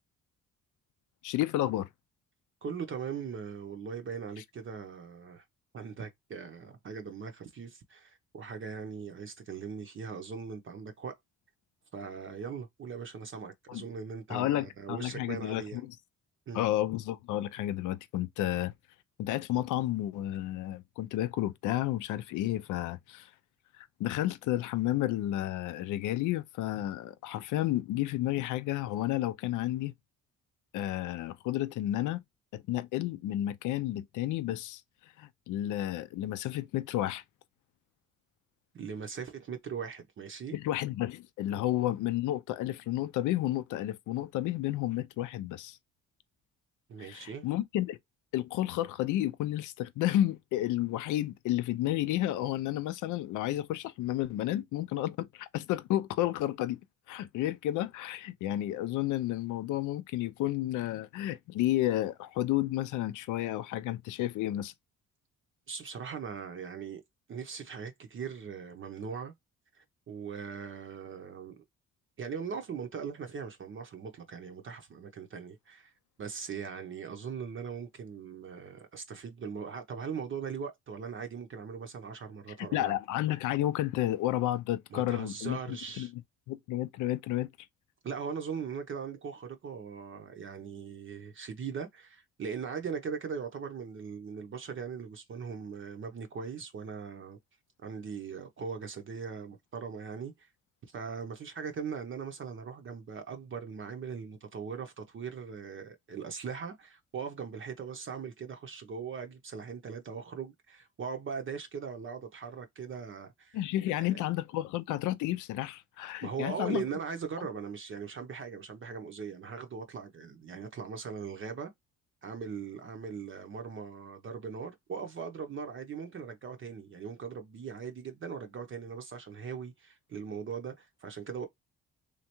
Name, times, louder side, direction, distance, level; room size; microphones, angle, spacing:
voice 1, 1.2-1.9 13.7-13.9 14.3-16.0 16.5-18.7 19.2-23.3 23.8-29.9 30.7-32.2 32.5-34.8 35.2-37.2 40.5-45.8 47.0-48.0 48.3-56.8 57.1-64.7 82.7-86.1 86.5-87.5 113.5-116.8, left 14 dB, 80° left, 0.5 m, -31 dB
voice 2, 2.6-5.4 5.7-11.2 11.9-15.8 16.5-16.7 38.7-40.6 46.9-47.5 65.7-67.0 67.3-69.3 69.7-71.6 72.2-75.9 76.2-82.9 84.9-86.1 88.0-97.4 97.8-100.5 100.9-113.6 114.1-114.2 116.2-121.7 122.2-131.5, right 6 dB, 45° right, 0.6 m, -40 dB
3.2 x 2.3 x 2.9 m
cardioid pair, 90°, 30 cm